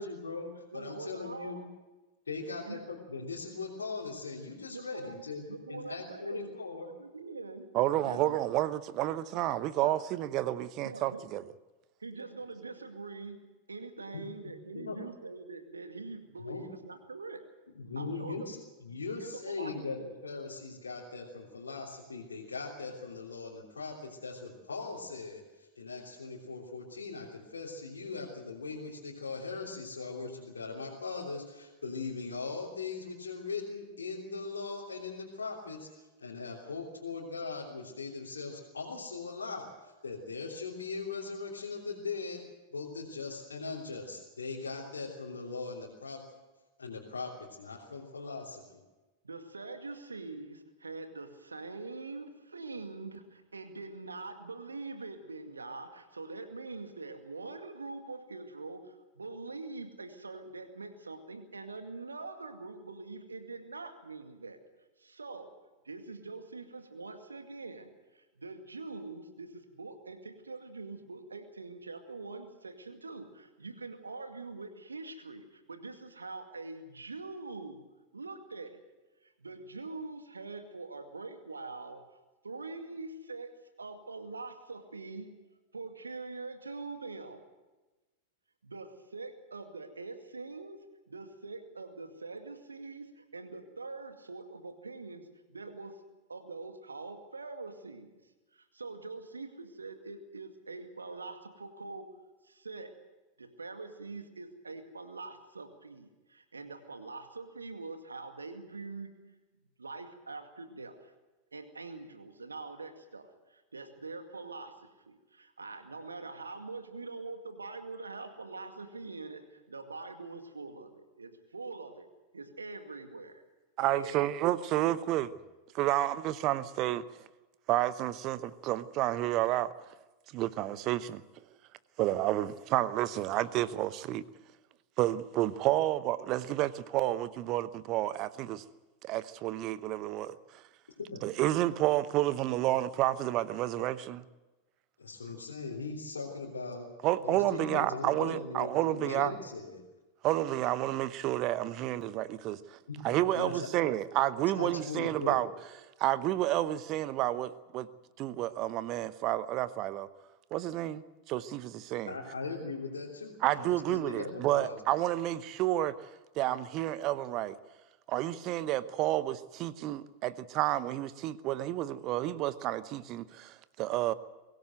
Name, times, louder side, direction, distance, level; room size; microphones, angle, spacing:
voice 1, 0.0-1.7 2.3-6.9 14.1-14.2 14.7-15.0 16.4-16.6 17.8-35.9 36.2-42.4 42.7-46.2 46.8-47.3 47.6-48.6 141.0-141.2 145.0-146.9 147.2-149.8 152.9-153.7 154.5-155.4 162.1-164.8, left 4 dB, 70° left, 3.3 m, -39 dB
voice 2, 0.7-1.6 2.3-2.8 3.5-3.6 4.7-5.1 5.5-7.7 8.0-8.4 9.8-10.0 10.8-11.2 12.0-17.4 18.0-18.5 19.2-20.1 49.2-64.6 65.0-65.5 65.8-77.8 78.1-78.8 79.2-82.0 82.4-83.5 83.8-85.3 85.7-87.4 88.6-90.8 91.1-96.0 96.3-98.1 98.5-102.1 102.4-102.9 103.4-109.1 109.8-111.1 111.5-114.7 115.1-122.1 122.3-123.3 123.8-124.3, right 3 dB, 75° right, 2.1 m, -44 dB
voice 3, 7.7-11.4 123.8-125.3 125.7-127.0 127.7-129.7 130.3-131.2 132.0-134.2 135.0-138.6 139.0-140.6 141.2-144.2 147.0-149.3 150.2-152.6 153.0-155.5 156.0-157.9 158.2-160.1 160.5-162.1 163.4-166.0 166.4-167.5 168.1-174.1, right 14 dB, 40° right, 0.9 m, -30 dB
23.0 x 17.0 x 7.8 m
figure-of-eight pair, 90°, 0 cm